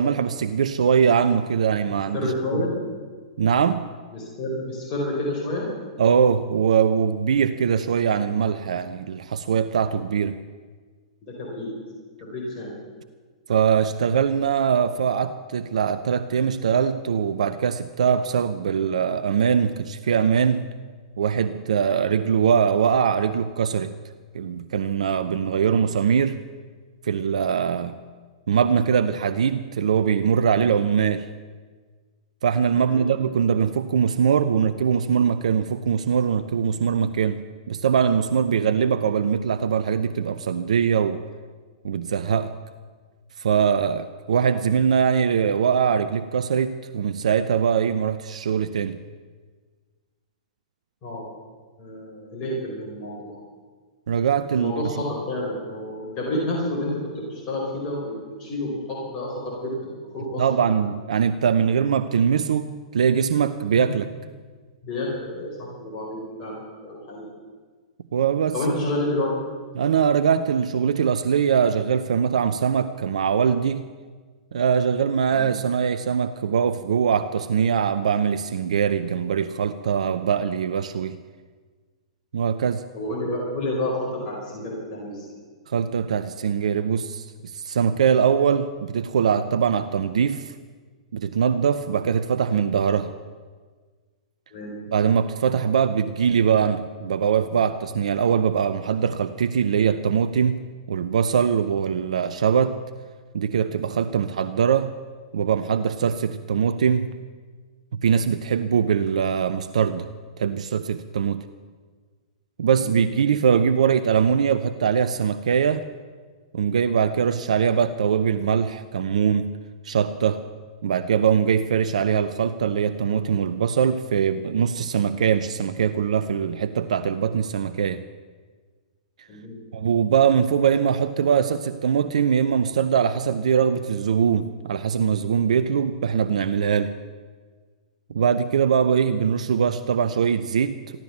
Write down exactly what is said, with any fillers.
ملح بس كبير شويه عنه كده يعني، ما مصفر عنديش. شوية. نعم. مصفر مصفر كده شوية. اه و- وكبير كده شويه عن الملح، يعني الحصويه بتاعته كبيره. ده كبريت كبريت خام. فاشتغلنا، فقعدت تطلع تلات أيام اشتغلت، وبعد كده سبتها بسبب الأمان، مكانش فيه أمان. واحد آه، رجله وقع وقع، رجله اتكسرت. كان آه، بنغيره مسامير في ال- آه، المبنى كده بالحديد اللي هو بيمر عليه العمال. فاحنا المبنى ده مم. كنا بنفكه مسمار ونركبه مسمار مكانه، نفكه مسمار ونركبه مسمار مكانه. بس طبعا المسمار بيغلبك عقبال ما يطلع، طبعا الحاجات دي بتبقى مصدية و- وبتزهقك. فواحد زميلنا يعني وقع، رجليه اتكسرت، ومن ساعتها بقى ايه ما رحتش الشغل تاني. اه. آه، قلقت من الموضوع. رجعت ال... الموضوع خطر فعلا، والكبريت نفسه اللي انت كنت بتشتغل فيه ده وبتشيله وبتحطه ده خطر جدا، المفروض اصلا طبعا يعني انت من غير ما بتلمسه تلاقي جسمك بياكلك. بياكلك. ايه صح، برافو عليك، فعلا كلام حقيقي. طب وبس. انت شغال ايه دلوقتي؟ انا رجعت لشغلتي الاصليه، شغال في مطعم سمك مع والدي. آه، شغال معاه مم. صنايعي سمك، بقف جوه على التصنيع، بعمل السنجاري، الجمبري، الخلطه، بقلي، بشوي، وهكذا. طب قول لي بقى قول لي بقى الخلطه بتاعت السنجاري بتتعمل ازاي؟ الخلطة بتاعت السنجاري، بص، السمكية الأول بتدخل على طبعا على التنظيف، بتتنضف، بعد كده تتفتح من ظهرها. تمام. بعد ما بتتفتح بقى بتجيلي بقى، أنا ببقى واقف بقى على التصنيع الأول، ببقى محضر خلطتي اللي هي الطماطم والبصل والشبت. دي كده بتبقى خلطة متحضرة. وببقى محضر صلصة الطماطم. وفي ناس بتحبه بالمستردة، متحبش صلصة الطماطم. وبس بيجيلي، فبجيب ورقة ألمونيا بحط عليها السمكية. قوم جاي بعد كده رشش عليها بقى التوابل، ملح، كمون، شطة. بعد كده بقى قوم جاي فارش عليها الخلطة اللي هي الطماطم والبصل في نص السمكية، مش السمكية كلها، في الحتة بتاعت البطن السمكية. تمام. وبقى من فوق بقى، يا إما أحط بقى صلصة طماطم، يا إما مستردة، على حسب دي رغبة الزبون، على حسب ما الزبون بيطلب إحنا بنعملها له. وبعد كده بقى, بقى إيه بنرشه بقى طبعا شوية زيت.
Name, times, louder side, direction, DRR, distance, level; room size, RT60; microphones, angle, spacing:
voice 1, 0.0-2.6 3.4-3.9 6.0-10.4 13.5-20.7 21.2-23.9 24.3-26.4 27.0-27.9 28.5-31.3 32.4-41.2 41.8-42.5 43.4-49.0 54.1-54.7 60.4-64.1 68.1-68.6 69.7-73.9 74.5-81.2 82.3-82.8 85.7-90.5 91.1-93.1 94.9-100.6 100.9-102.8 103.3-104.9 105.3-107.1 107.9-110.1 110.4-111.4 112.6-115.9 116.5-119.5 119.8-120.4 120.8-128.0 129.7-136.9 138.1-141.0, right 7 dB, 75° right, 11 dB, 0.6 m, -22 dB
voice 2, 1.9-2.8 4.1-5.7 11.2-11.7 12.2-12.7 25.2-25.4 32.8-33.0 51.0-51.3 51.8-53.4 54.5-58.1 58.4-60.7 63.7-64.0 64.8-66.6 66.8-67.3 68.5-69.3 75.3-75.5 82.9-85.3 94.5-94.7 112.8-113.0 129.3-129.6, left 1 dB, 35° left, -3 dB, 4.5 m, -29 dB
15.0 x 12.0 x 7.2 m, 1.5 s
hypercardioid pair, 115°, 4 cm